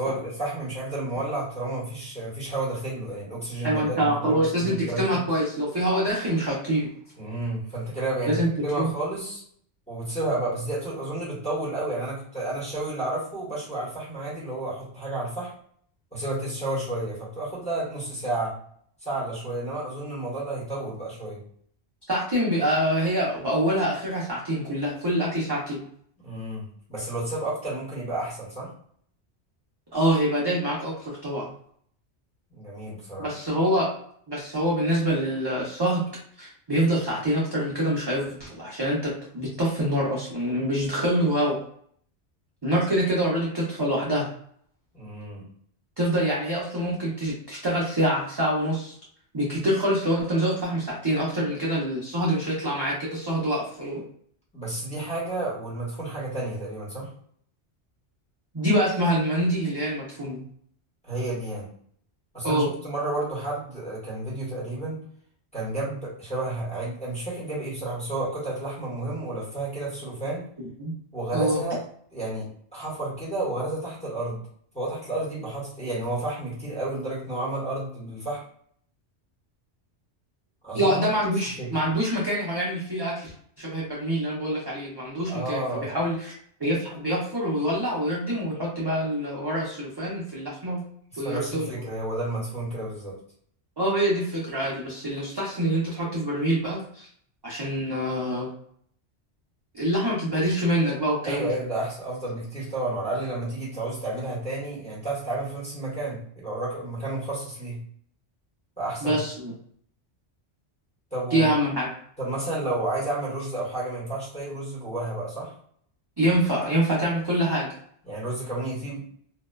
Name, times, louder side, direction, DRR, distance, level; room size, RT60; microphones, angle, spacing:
voice 1, 0.0-5.3 7.2-9.4 9.9-15.5 16.1-18.6 19.0-21.4 26.2-28.7 32.5-33.4 44.9-45.4 54.5-57.1 61.0-61.7 62.3-65.0 65.5-70.5 71.1-71.8 72.1-74.5 74.7-78.4 80.6-81.0 81.6-81.7 85.3-86.0 91.1-93.2 101.2-107.8 108.8-109.2 111.1-111.5 112.2-115.5 118.0-119.0, right 2 dB, 5° left, -7 dB, 1.0 m, -31 dB
voice 2, 3.6-6.9 8.3-8.5 8.8-8.9 22.1-25.8 29.9-31.5 33.2-33.9 34.3-36.1 36.4-41.6 42.6-44.3 46.0-48.9 49.3-54.0 58.5-60.4 62.4-62.7 70.8-70.9 71.3-71.6 80.7-83.3 83.6-86.3 86.6-90.8 91.2-91.7 93.8-97.1 97.4-98.5 99.7-101.5 109.0-109.5 111.3-111.9 116.2-117.7, equal, 35° right, -5 dB, 0.4 m, -25 dB
2.6 x 2.1 x 2.2 m, 0.62 s
omnidirectional pair, 1.1 m